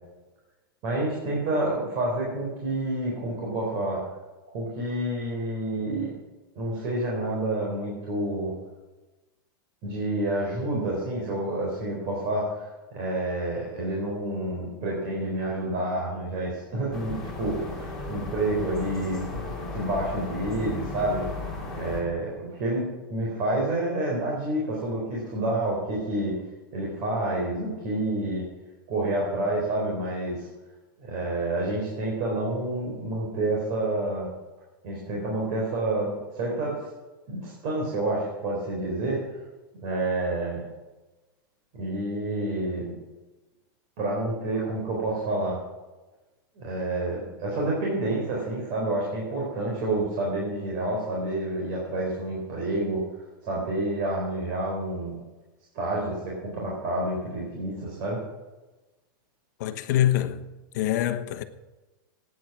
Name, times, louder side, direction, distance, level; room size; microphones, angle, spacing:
voice 1, 0.8-4.0 4.5-6.1 6.6-8.5 9.8-21.3 21.7-26.4 26.7-28.4 28.9-30.5 31.0-34.3 34.8-36.9 37.3-39.2 39.8-40.6 41.7-42.9 44.0-45.6 46.6-53.0 53.4-55.1 55.7-58.2, right 1 dB, 40° right, 4.1 m, -29 dB
sound 1, 16.9-22.0, left 3 dB, 5° left, 3.0 m, -35 dB
voice 2, 59.6-60.4 60.7-61.4, left 12 dB, 55° left, 1.1 m, -24 dB
16.0 x 9.6 x 6.1 m
supercardioid pair, 160°, 12 cm